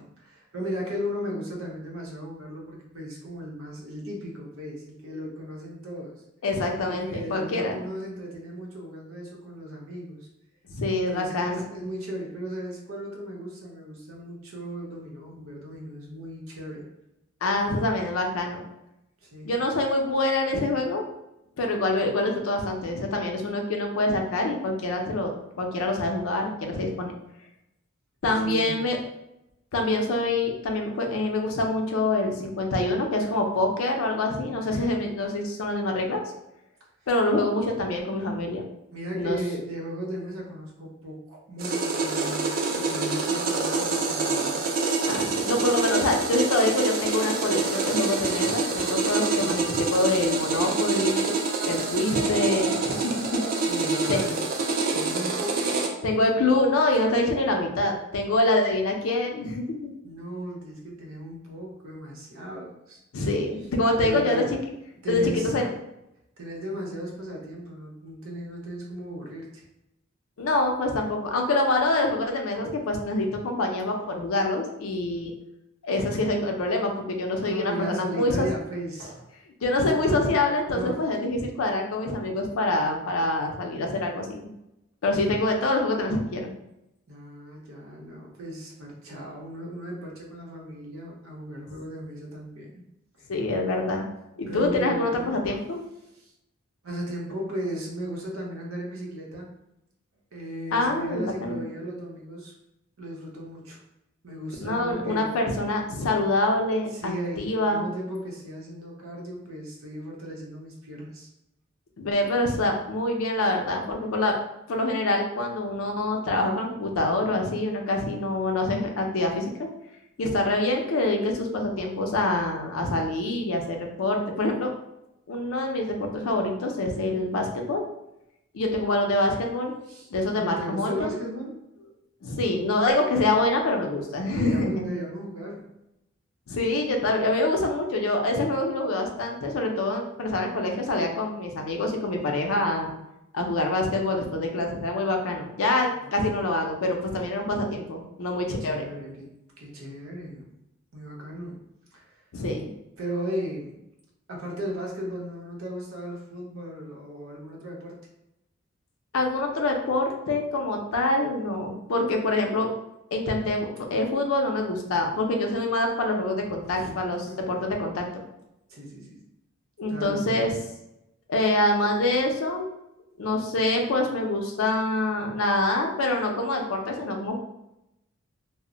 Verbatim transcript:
Pero mira que el uno me gusta también demasiado jugarlo porque pues es como el más, el típico, pues, el que lo conocen todos. Exactamente, Porque uno, cualquiera. uno se entretiene mucho jugando eso con los amigos. Sí, es Entonces es, bacano. es muy chévere. Pero ¿sabes cuál otro me gusta? Me gusta mucho dominó, jugar dominó es muy chévere. Ah, eso también es bacano. Yo Sí. no soy muy buena en ese juego, pero igual, igual lo disfruto bastante. Ese también es uno que uno puede sacar y cualquiera, se lo, cualquiera lo sabe jugar, cualquiera se dispone. También Sí. me, también soy, también pues, eh, me gusta mucho el cincuenta y uno que es como póker o algo así. No sé si, no sé si son las mismas reglas, pero lo juego mucho también con mi familia. Mira que Nos, de juegos de mesa conozco poco, muy poco, la verdad. Pero me gusta jugar ese cincuenta y uno. ah, sí, no, por lo menos, o sea, yo sí todavía pues, yo tengo una colección de juegos de mesa. Tengo todos los que más tipo de Monopoly, el Twister. Uy, la verdad, te- el, el cinco. Tengo el club, no, y no te he dicho ni la mitad. Tengo el adivina quién. No, tienes que tener un poco, demasiados. Sí, como te digo, yo desde, Porque chiqui- desde chiquitos tenés, en... tenés demasiados pasatiempos, no, no tenés, no tenés cómo aburrirte. No, pues tampoco. Aunque lo malo de los juegos de mesa es que pues necesito compañía para poder jugarlos y eso sí es el, el problema, porque yo no soy No, y una la persona muy soci- solitaria, pues, yo no soy muy sociable, entonces pues no. es difícil cuadrar con mis amigos para, para salir a hacer algo así. Pero sí tengo de todos los juegos de mesa que quiero. Ah, ya, no, pues parchado, uno, uno de parche con la familia a jugar juegos de mesa también. Sí, es verdad. ¿Y tú tienes Pero algún otro pasatiempo? pasatiempo, pues me gusta también andar en bicicleta. Eh, Ah, salir a la bacano. ciclovía los domingos lo disfruto mucho. Me gusta No, una porque persona saludable, sí, al mismo activa. tiempo que estoy haciendo cardio, pues estoy fortaleciendo mis piernas. Ve, pero está muy bien, la verdad, porque por, la, por lo general cuando uno trabaja con computador o así, uno casi no, no hace actividad física. Y está re bien que dedique sus pasatiempos a, a salir y a hacer deporte. Por ejemplo, uno de mis deportes favoritos es el básquetbol. Y yo tengo un balón de básquetbol, de esos de ¿Te marca gusta el Molde. básquetbol? Sí, no digo que sea buena, pero me gusta. Deberíamos, deberíamos jugar. Sí, yo también, a mí me gusta mucho. Yo ese juego sí lo jugué bastante, sobre todo cuando estaba en el colegio, salía con mis amigos y con mi pareja a, a jugar básquetbol después de clases, era muy bacano. Ya casi no lo hago, pero pues también era un pasatiempo, no muy Qué chévere. chévere, qué, qué chévere, muy bacano. Sí. Pero, eh, aparte del básquetbol, ¿no, no te ha gustado el fútbol o algún otro deporte? ¿Algún otro deporte como tal? No, porque por ejemplo, intenté, el fútbol no me gustaba, porque yo soy muy mala para los juegos de contacto, para los deportes de contacto. Sí, sí, sí, claro. Entonces, eh, además de eso, no sé, pues me gusta nadar, pero no como deporte, sino como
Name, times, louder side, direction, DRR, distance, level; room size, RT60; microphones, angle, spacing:
voice 1, 0.0-6.2 6.9-10.3 11.1-16.9 19.2-19.6 28.4-28.8 38.9-44.7 52.8-53.4 53.7-54.5 54.9-55.7 60.0-63.0 64.0-64.5 65.0-65.5 66.4-69.6 77.4-79.3 80.7-81.0 87.1-92.8 93.2-93.3 94.5-95.3 96.1-96.3 96.8-99.5 100.3-102.5 103.0-103.8 104.2-105.3 106.9-111.3 129.9-130.1 130.3-131.6 134.3-135.7 146.0-146.1 148.6-149.3 149.6-150.5 150.9-151.6 151.9-152.2 152.5-152.6 153.0-153.7 154.3-157.9 166.5-167.6 168.7-169.2 169.9-170.5, equal, 80° right, -2 dB, 0.7 m, -36 dB
voice 2, 6.4-7.8 10.7-11.6 17.4-18.6 19.4-21.0 21.6-27.1 28.2-29.0 29.7-36.2 37.1-38.6 39.1-39.4 45.1-51.3 51.6-53.4 54.1-54.2 56.0-59.9 63.1-64.6 65.1-65.7 70.4-75.3 75.8-78.5 79.6-84.4 85.0-86.5 93.3-94.1 94.4-95.8 100.7-101.6 104.6-107.9 112.0-114.3 114.7-119.5 120.2-124.7 125.3-127.8 128.5-129.7 130.1-131.2 132.2-134.8 136.5-143.0 143.3-148.9 152.3-152.6 159.1-162.7 163.1-167.2 167.5-168.2 169.8-170.5 171.3-172.7 173.2-177.4, left 2 dB, 85° left, 2 dB, 0.5 m, -25 dB
sound 1, 41.6-55.9, right 3 dB, 40° right, 0.4 m, -26 dB
2.1 x 2.0 x 3.7 m, 0.87 s
head